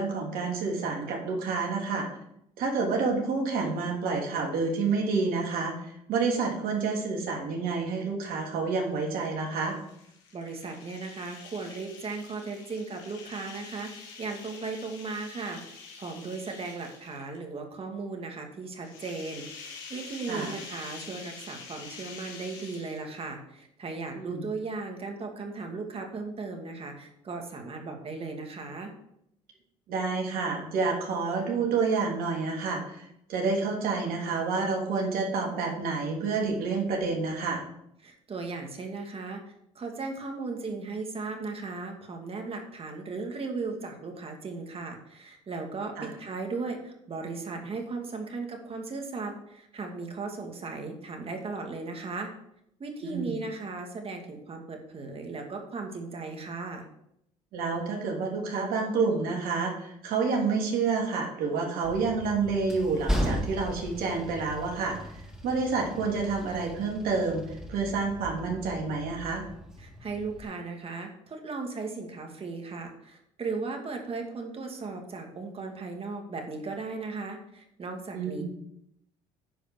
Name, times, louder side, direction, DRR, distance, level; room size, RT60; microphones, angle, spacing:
voice 1, 0.0-2.1 2.6-9.8 20.3-20.5 24.2-24.4 29.9-37.6 46.0-46.1 53.0-53.4 57.5-65.0 65.4-69.4 78.1-78.4, right 4 dB, 65° right, 0 dB, 3.1 m, -29 dB
sound 1, 9.6-17.4 18.8-23.2, left 5 dB, 85° left, 2.3 m, -46 dB
voice 2, 10.3-28.9 38.0-52.3 52.8-56.8 69.8-78.4, right 3 dB, 35° right, 3 dB, 2.5 m, -37 dB
Train, 61.8-70.4, equal, 5° right, 2.7 m, -36 dB
10.0 x 5.1 x 7.1 m, 0.77 s
supercardioid pair, 75°, 16 cm